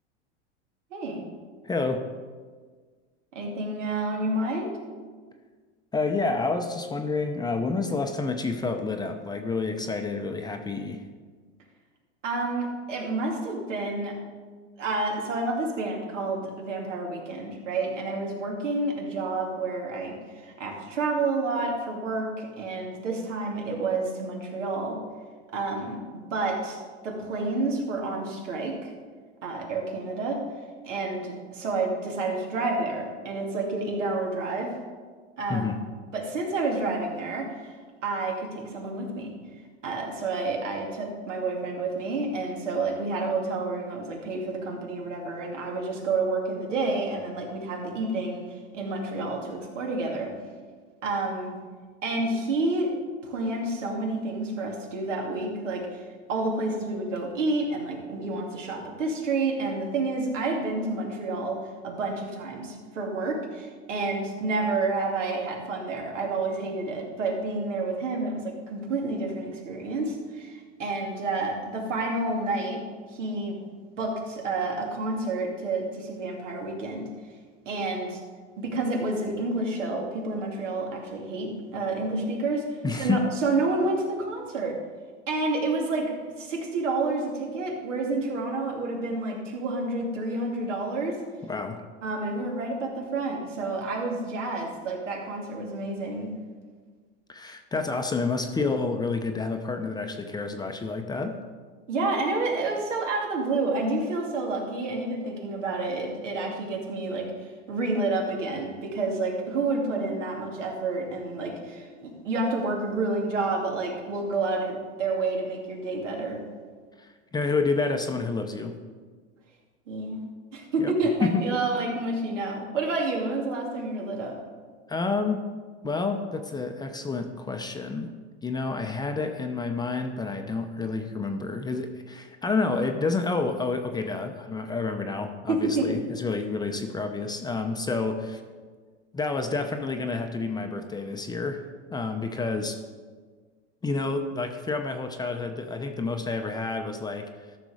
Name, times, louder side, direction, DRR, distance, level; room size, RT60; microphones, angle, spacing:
voice 1, 0.9-1.2 3.3-4.7 12.2-14.2 14.8-25.0 25.5-26.0 26.3-28.9 29.4-30.4 30.8-34.7 35.4-35.7 36.1-37.8 38.0-39.4 39.8-50.3 51.0-51.5 52.0-52.9 53.2-72.8 73.1-73.6 74.0-77.1 77.7-78.2 78.6-84.8 85.3-91.2 92.0-96.3 101.9-116.4 119.9-120.2 120.5-124.4 135.5-135.9, right 3 dB, 85° right, 0 dB, 2.5 m, -29 dB
voice 2, 1.6-2.1 5.9-11.0 35.5-35.8 82.8-83.3 91.4-91.8 97.3-101.4 117.0-118.8 120.8-120.9 121.2-121.4 124.9-125.5 125.8-128.1 128.4-138.4 139.1-141.6 141.9-142.8 143.8-147.5, left 3 dB, 10° left, 5 dB, 0.6 m, -29 dB
13.5 x 6.1 x 4.9 m, 1.5 s
hypercardioid pair, 120°, 36 cm